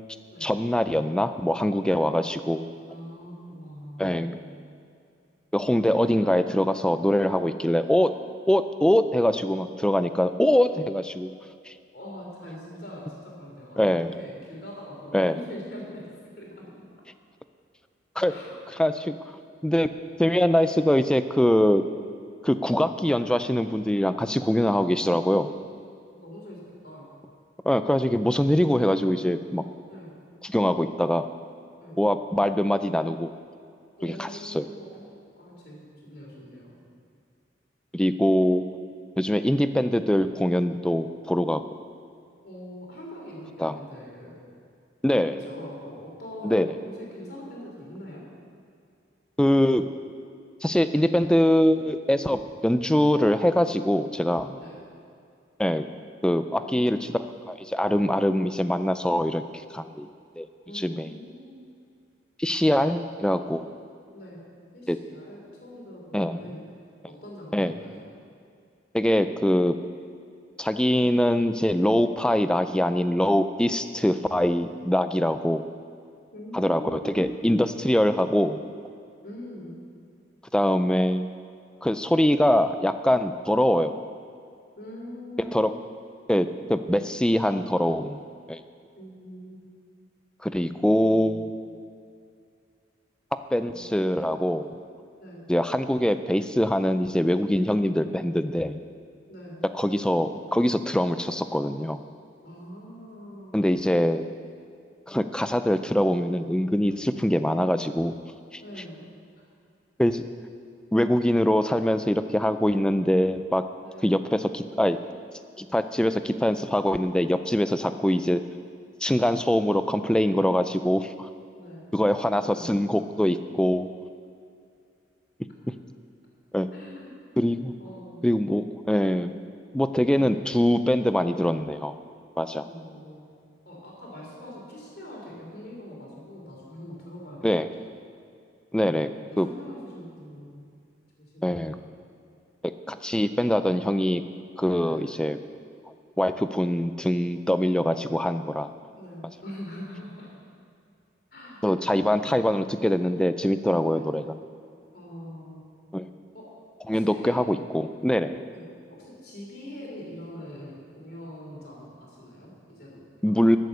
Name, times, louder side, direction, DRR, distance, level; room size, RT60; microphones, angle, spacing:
voice 1, 0.4-2.7 4.0-4.4 5.5-8.1 8.5-11.3 11.7-11.8 13.8-14.1 15.1-15.3 18.2-18.3 18.8-19.1 19.6-19.9 20.2-21.8 22.4-25.5 27.7-29.6 30.4-31.2 32.0-33.3 34.0-34.7 37.9-38.6 39.2-41.6 43.6-43.8 45.0-45.4 46.4-46.7 49.4-49.9 50.6-54.6 55.6-55.8 56.2-59.4 59.7-60.1 60.4-60.5 60.7-61.1 62.4-63.7 64.9-65.0 66.1-66.4 67.5-67.7 68.9-69.8 70.6-75.6 76.5-78.6 80.5-81.3 81.8-84.0 85.5-85.7 86.3-88.2 88.5-88.6 90.4-91.4 93.5-94.7 95.5-98.8 99.7-102.0 103.5-104.3 105.1-108.1 108.5-108.6 110.0-110.2 110.9-113.6 114.0-115.0 115.6-118.4 119.0-121.3 121.9-123.9 126.5-126.7 127.4-127.7 128.2-129.3 129.7-131.9 132.4-132.6 137.4-137.7 138.7-139.1 139.4-139.5 141.4-141.7 142.9-144.2 144.6-145.4 146.2-148.7 151.6-154.2 155.9-156.0 156.9-158.4 163.2-163.6, equal, 5° left, 10 dB, 0.3 m, -23 dB
voice 2, 1.9-2.2 2.9-4.5 5.8-6.1 11.9-16.1 16.4-16.7 18.3-18.6 26.1-27.1 29.9-30.2 31.8-32.1 34.0-35.0 35.4-36.8 42.4-44.4 45.1-45.2 45.4-48.2 54.5-54.8 56.6-57.2 60.7-61.7 62.9-63.1 64.1-64.4 64.7-66.7 67.1-68.1 76.3-77.1 77.5-77.9 79.2-79.8 84.8-85.7 89.0-89.6 90.6-91.5 93.6-93.8 95.2-95.5 99.3-99.7 102.4-104.0 106.8-107.1 108.6-109.1 113.8-114.2 118.0-118.3 121.5-121.9 122.4-123.0 126.7-127.1 127.8-128.2 130.1-130.4 132.6-133.2 133.7-137.6 138.8-140.6 141.2-141.8 144.7-145.0 149.0-150.3 151.3-151.7 153.9-154.1 154.9-155.6 156.3-156.5 156.9-157.4 158.5-163.6, equal, 55° left, -2 dB, 3.4 m, -43 dB
13.5 x 7.8 x 6.9 m, 2.4 s
head